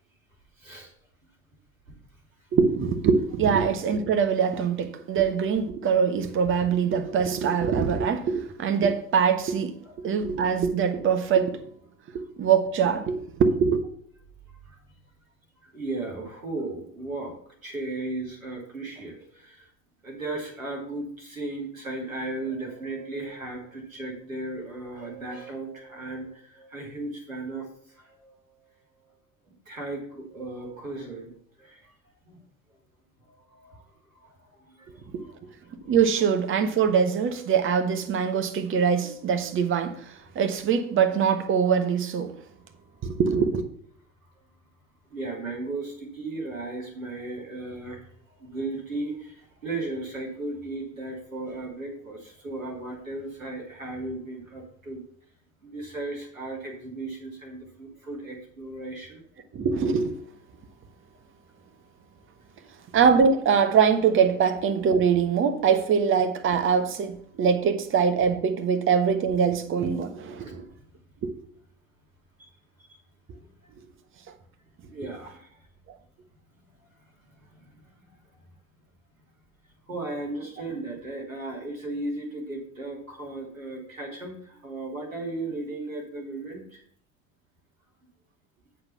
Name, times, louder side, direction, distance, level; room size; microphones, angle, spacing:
voice 1, 0.6-0.9 9.8-10.0 14.6-14.8 15.6-17.4 17.6-19.7 20.0-28.3 29.7-31.9 32.2-32.4 33.3-35.3 45.1-55.0 55.6-59.2 70.4-70.5 72.4-72.5 72.9-73.0 73.4-73.5 74.8-75.6 77.4-78.4 79.9-86.8, right 2 dB, 85° right, 2.9 m, -36 dB
voice 2, 2.5-11.6 12.1-13.8 35.1-35.2 35.8-42.3 43.0-43.6 59.5-60.1 62.9-70.6 71.2-71.3, right 6 dB, 30° right, 1.2 m, -23 dB
7.7 x 6.5 x 5.7 m
figure-of-eight pair, 70°, 39 cm